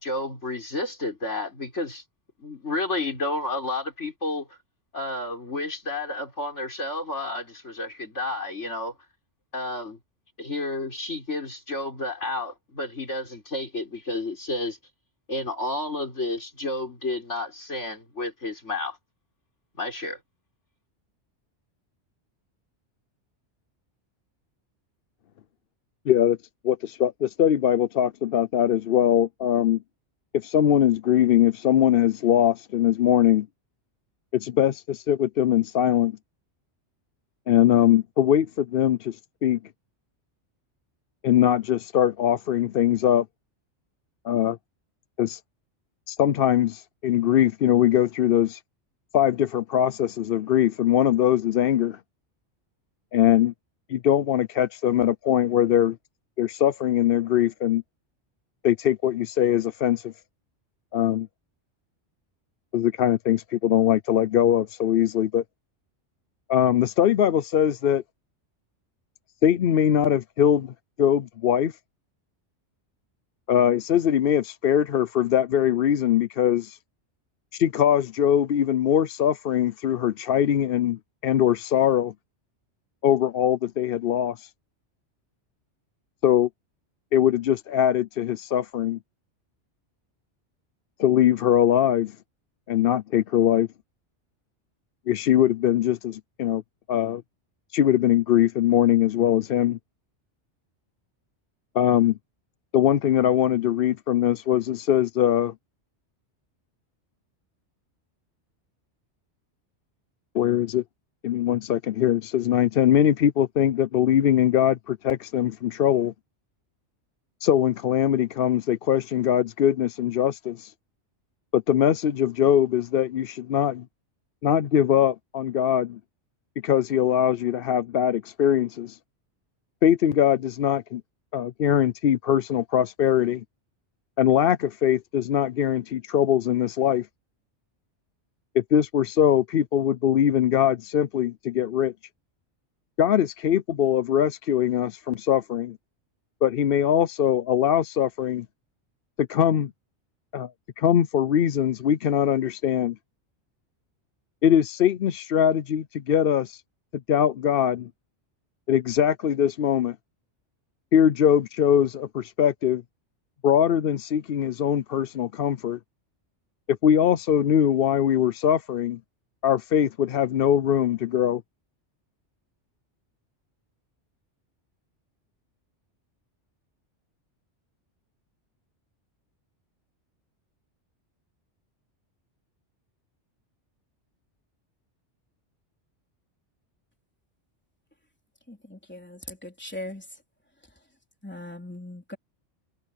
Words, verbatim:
Job resisted that, because really, don't a lot of people uh, wish that upon themselves? Oh, I just wish I could die, you know. Um, here she gives Job the out, but he doesn't take it, because it says, in all of this, Job did not sin with his mouth. My share. Yeah, that's what the, the study Bible talks about that as well. Um, if someone is grieving, if someone has lost and is mourning, it's best to sit with them in silence and um, to wait for them to speak and not just start offering things up. Because uh, sometimes in grief, you know, we go through those five different processes of grief, and one of those is anger. And you don't want to catch them at a point where they're they're suffering in their grief and they take what you say as offensive. Um, those are the kind of things people don't like to let go of so easily. But um, the study Bible says that Satan may not have killed Job's wife. Uh, it says that he may have spared her for that very reason, because she caused Job even more suffering through her chiding and, and or sorrow over all that they had lost. So it would have just added to his suffering to leave her alive and not take her life. Because she would have been just as, you know, uh, she would have been in grief and mourning as well as him. Um, the one thing that I wanted to read from this was, it says, uh, where is it? Give me one second here. It says nine ten, many people think that believing in God protects them from trouble. So when calamity comes, they question God's goodness and justice. But the message of Job is that you should not not give up on God because he allows you to have bad experiences. Faith in God does not uh, guarantee personal prosperity, and lack of faith does not guarantee troubles in this life. If this were so, people would believe in God simply to get rich. God is capable of rescuing us from suffering, but he may also allow suffering to come uh, to come for reasons we cannot understand. It is Satan's strategy to get us to doubt God at exactly this moment. Here, Job shows a perspective broader than seeking his own personal comfort. If we also knew why we were suffering, our faith would have no room to grow. Okay, thank you. Those were good shares. Um,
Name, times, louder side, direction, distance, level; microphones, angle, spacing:
voice 1, 0.0-2.0 2.4-4.5 4.9-8.9 9.5-10.0 10.4-14.8 15.3-19.0 19.8-20.2, left 2 dB, 85° left, 5.7 m, -31 dB
voice 2, 26.1-26.4 26.6-29.8 30.3-33.5 34.3-36.1 37.5-39.6 41.2-43.3 44.2-44.6 45.2-45.4 46.1-48.6 49.1-52.0 53.1-53.5 53.9-56.0 56.4-57.8 58.6-60.1 60.9-61.3 62.7-65.4 66.5-68.0 69.4-71.7 73.5-76.8 77.6-82.1 83.0-84.5 86.2-86.5 87.1-89.0 91.0-92.1 92.7-93.7 95.1-96.6 96.9-97.2 97.7-99.8 101.7-102.2 102.7-105.5 110.3-110.8 111.2-116.1 117.4-120.7 121.5-123.8 124.4-126.0 126.6-129.0 129.8-131.0 131.3-133.4 134.2-137.1 138.5-141.9 143.0-145.8 146.4-148.5 149.2-149.7 150.3-150.5 150.8-153.0 154.4-156.6 157.1-157.9 158.7-160.0 160.9-162.8 163.4-165.8 166.7-169.0 169.4-171.4, left 10 dB, 60° left, 0.7 m, -22 dB
voice 3, 188.5-190.0 191.2-192.2, left 1 dB, 10° left, 3.7 m, -39 dB
omnidirectional pair, 1.2 m